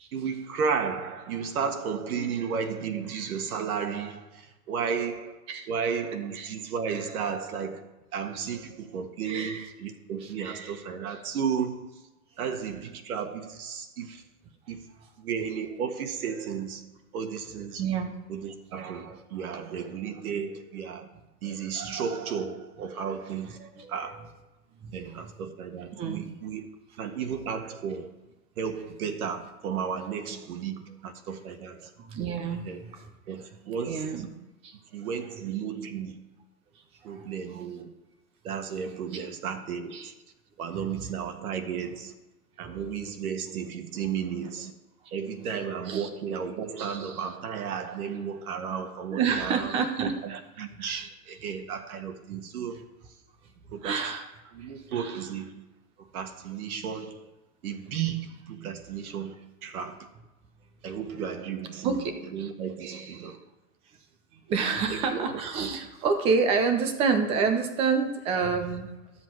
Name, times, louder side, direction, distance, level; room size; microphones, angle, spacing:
voice 1, 0.1-5.4 5.7-11.9 12.4-14.2 14.7-14.8 15.2-17.8 18.3-21.1 21.4-24.2 24.9-26.7 27.0-28.1 28.6-31.9 32.5-32.8 33.3-34.2 34.9-36.2 37.0-37.9 38.4-40.1 40.6-42.1 42.6-44.7 45.1-52.8 53.7-54.1 54.5-55.6 56.0-57.3 57.6-59.3 59.6-60.1 60.8-62.0 62.3-63.4 64.9-65.7, right 7 dB, 65° right, 1.6 m, -33 dB
voice 2, 9.2-9.7 10.2-10.3 12.8-12.9 14.1-14.2 17.8-18.1 23.8-24.1 24.8-25.0 25.9-26.2 32.0-33.1 33.9-34.3 34.6-34.8 37.0-37.3 39.1-39.2 45.9-46.1 49.1-50.1 53.8-54.3 54.6-54.7 61.8-62.2 64.3-68.9, right 5 dB, 15° right, 0.5 m, -28 dB
13.0 x 7.4 x 4.5 m
hypercardioid pair, 145°, 47 cm